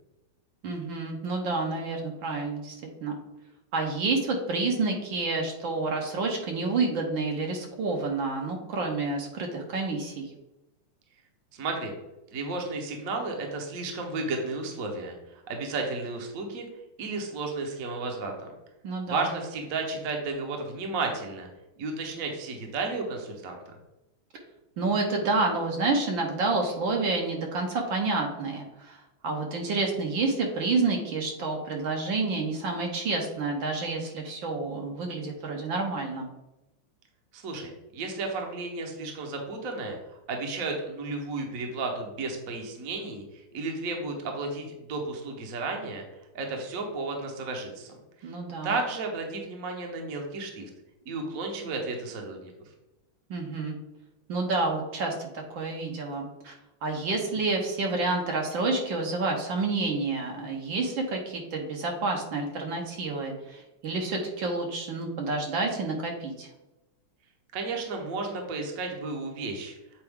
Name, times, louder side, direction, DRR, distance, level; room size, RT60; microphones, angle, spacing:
voice 1, 0.6-3.2 3.7-10.3 18.8-19.3 24.8-36.3 48.2-48.8 53.3-53.8 54.3-56.5 56.8-66.5, right 3 dB, 65° right, 1 dB, 1.6 m, -29 dB
voice 2, 11.5-11.9 12.3-16.7 17.0-18.5 19.1-21.5 21.8-23.6 37.3-40.0 40.3-46.0 46.3-47.9 48.6-50.7 51.0-52.5 67.5-69.8, right 3 dB, 50° right, 2 dB, 1.2 m, -33 dB
7.9 x 4.4 x 3.6 m, 0.96 s
omnidirectional pair, 2.3 m